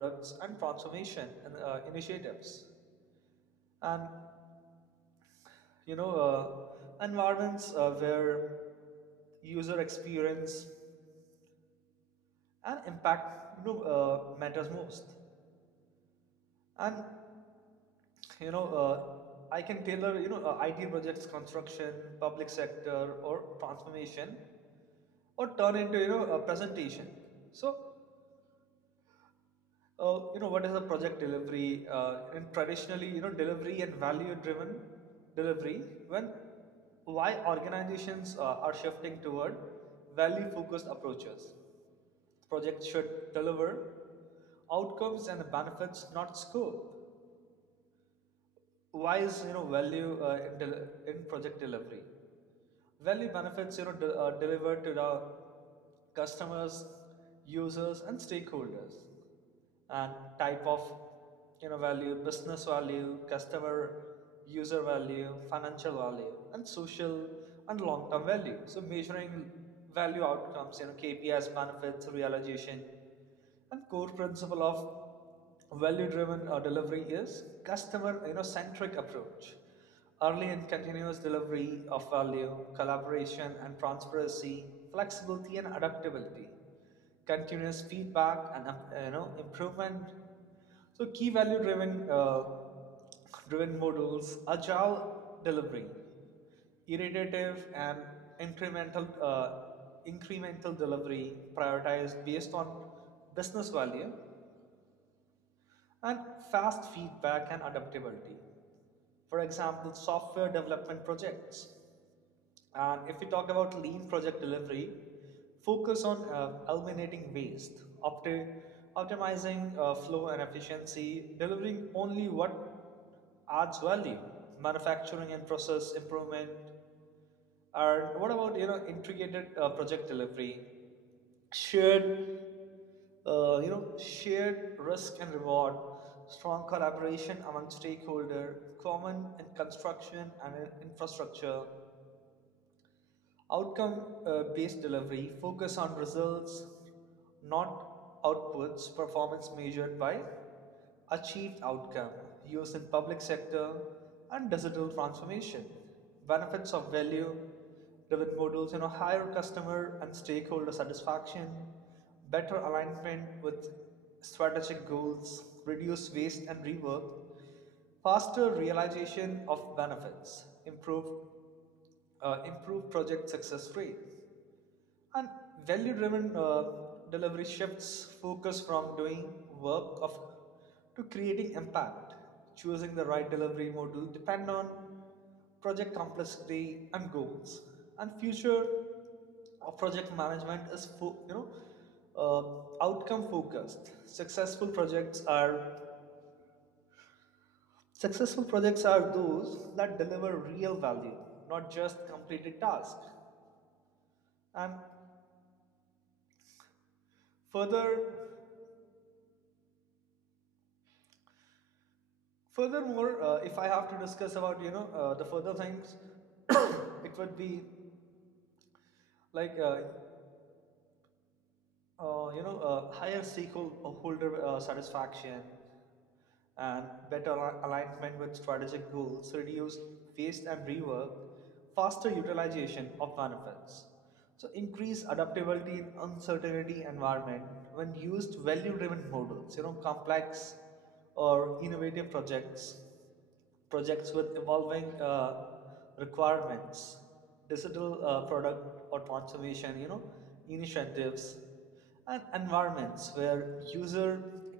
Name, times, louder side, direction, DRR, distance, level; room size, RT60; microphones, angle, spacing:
voice 1, 0.0-2.6 3.8-4.1 5.5-5.6 5.9-6.5 7.0-8.5 9.4-10.7 12.6-13.3 13.5-15.0 16.8-17.0 18.2-19.1 19.5-24.4 25.4-27.1 27.5-27.8 30.0-34.8 35.4-36.3 37.1-39.6 40.1-41.5 42.5-43.8 44.7-46.8 48.9-52.0 53.0-55.2 56.2-56.8 57.5-58.9 59.9-60.9 61.6-64.0 64.5-67.3 67.7-69.5 69.9-72.9 73.7-74.8 75.7-79.5 80.2-86.5 87.3-90.1 91.0-92.5 93.3-95.1 95.4-95.9 96.9-98.1 98.4-99.6 100.0-102.8 103.3-104.1 106.0-106.2 106.5-108.4 109.3-111.7 112.7-114.9 115.6-117.7 118.0-118.5 119.0-122.6 123.5-124.2 124.6-126.6 127.7-130.6 131.5-132.3 133.3-135.8 136.3-138.6 138.8-141.7 143.5-146.7 147.4-147.7 148.2-150.3 151.1-153.8 154.3-155.7 156.2-157.4 158.1-161.6 162.2-163.6 164.2-167.1 168.0-171.1 172.2-174.0 175.1-175.3 175.6-176.7 177.1-180.2 181.0-181.9 182.6-184.8 185.6-187.6 188.0-188.8 189.6-191.5 192.1-192.5 192.8-195.7 198.0-201.2 201.5-202.9 204.5-204.8 207.5-208.2 212.6-215.9 216.5-217.7 219.3-219.9 222.0-225.6 226.6-229.8 230.2-231.1 231.8-233.8 234.4-240.5 241.2-242.8 243.7-245.4 246.0-247.0 247.5-248.6 248.9-250.0 250.5-251.3 252.1-254.3, right 9 dB, 70° right, 6 dB, 2.0 m, -35 dB
26.5 x 18.0 x 9.7 m, 2.1 s
supercardioid pair, 90°, 6 cm